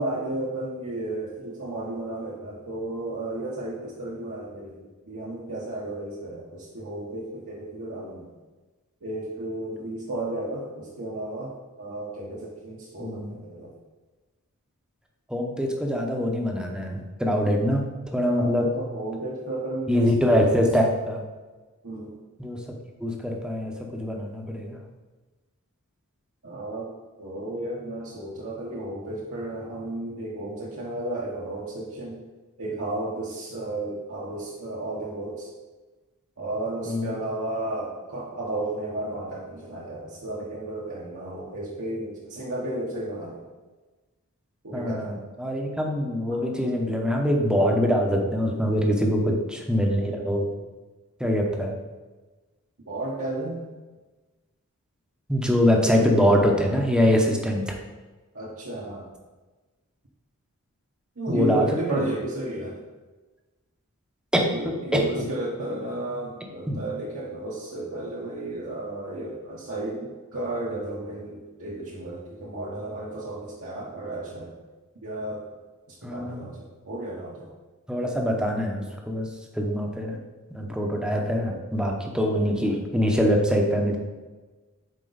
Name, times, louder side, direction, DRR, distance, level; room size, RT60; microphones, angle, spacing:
voice 1, 0.0-8.3 9.0-13.7 18.3-20.4 21.8-22.1 26.4-26.9 27.2-32.2 32.6-35.5 36.4-43.5 44.6-45.2 50.4-50.5 52.9-53.6 58.3-59.1 61.2-62.8 64.5-74.5 75.0-75.4 75.9-77.5 80.1-80.2 81.5-81.6, right 1 dB, 65° right, -5 dB, 1.1 m, -33 dB
voice 2, 13.0-13.4 15.3-17.8 18.1-18.7 19.9-21.2 22.4-24.8 36.9-37.1 44.7-50.5 51.2-51.7 55.3-57.7 61.3-62.0 64.3-65.0 66.7-66.8 76.0-76.4 77.9-79.3 79.6-80.1 80.5-84.0, equal, 5° right, 1 dB, 0.9 m, -24 dB
7.7 x 4.5 x 4.0 m, 1.3 s
head